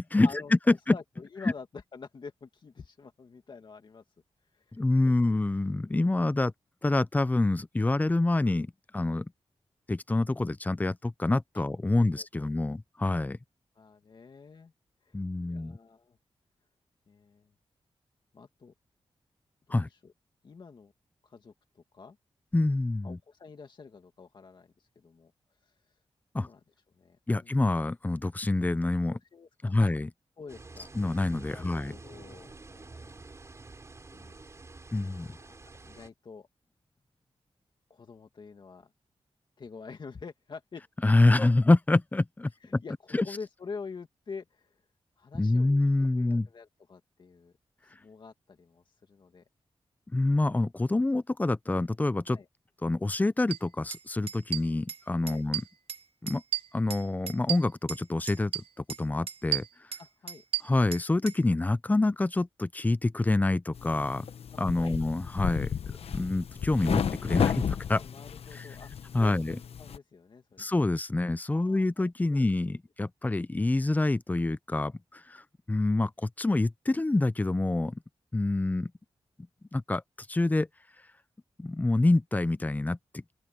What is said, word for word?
あの、おそらく今だったら何でも聞いてしまうみたいのはあります。うーん、今だったら多分言われる前に、あの、適当なとこでちゃんとやっとくかなとは思うんですけども、はい。まあね。うーいや、ん。ね、ま、あと、どはい。うでしょう、今の家族とか、うーま、おん。子さんいらっしゃるかどうかわからないんですけども、どあ、うなんでしょうね。いや、うん。今、あの、独身で何独も身ですか？あ、はい、そうですか。のはないので、はい。ええ。ね。うん。意外と子供というのは手強いので、はい。いや、ここでそれを言って、うー話を聞いてくれなん。くなるとかっていうツボがあったりもするので。うん、ま、あの、子供とかだったら、例えばちょっはい。と、あの、教えたりとかすする時に、あの、はい。ま、あの、ま、音楽とかちょっと教えてたたこともあって、あ、はい。はい、そういう時になかなかちょっと聞いてくれないとか、あ、あのはい。はい、うんと、興味持ってくれないとか。なるほど。あ、はい。娘さんですよね、それ。そうですね。そういうああ、時はい。にやっぱり言いづらいというか、うん、ま、こっちも言ってるんだけども、うーん、なんか途中で、もう忍耐みたいになって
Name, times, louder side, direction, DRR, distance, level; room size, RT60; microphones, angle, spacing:
voice 1, 0.1-1.0 4.8-6.5 6.8-9.3 9.9-13.4 15.1-15.8 19.7-19.9 22.5-23.2 26.3-26.5 27.3-29.2 29.6-30.1 30.9-31.9 34.9-35.3 41.0-42.8 43.1-43.3 45.3-46.5 50.1-52.4 52.8-55.6 56.2-56.4 56.7-58.6 59.0-59.6 60.6-64.3 64.6-65.7 66.1-68.0 68.5-68.7 69.1-69.6 70.6-75.4 75.7-77.9 78.3-78.9 79.7-80.0 80.3-80.7 81.6-83.4, left 2 dB, 15° left, 0.7 m, -26 dB
voice 2, 0.9-4.0 4.5-5.2 11.6-11.7 11.9-12.5 13.8-14.7 15.0-16.2 17.1-17.5 18.3-18.7 19.7-20.1 20.4-20.9 21.2-22.2 23.0-25.3 26.3-26.6 27.0-27.6 29.1-29.9 30.4-30.9 31.5-33.1 34.1-34.4 35.0-36.5 37.9-38.9 39.6-40.8 42.6-44.8 45.2-45.7 46.1-47.5 47.8-49.4 52.3-52.5 55.2-55.4 60.0-60.4 64.5-65.0 67.9-70.9 71.5-72.5, left 5 dB, 50° left, 2.2 m, -47 dB
sound 1, 30.5-36.1, right 3 dB, 30° right, 4.2 m, -48 dB
sound 2, 53.5-53.6 53.9-54.0 54.3-55.0 55.3-56.0 56.3-58.0 58.3-59.0 59.3-61.4, right 11 dB, 65° right, 2.1 m, -33 dB
sound 3, 63.7-70.0, left 7 dB, 80° left, 1.0 m, -33 dB
open air
wide cardioid pair, 135°, 10 cm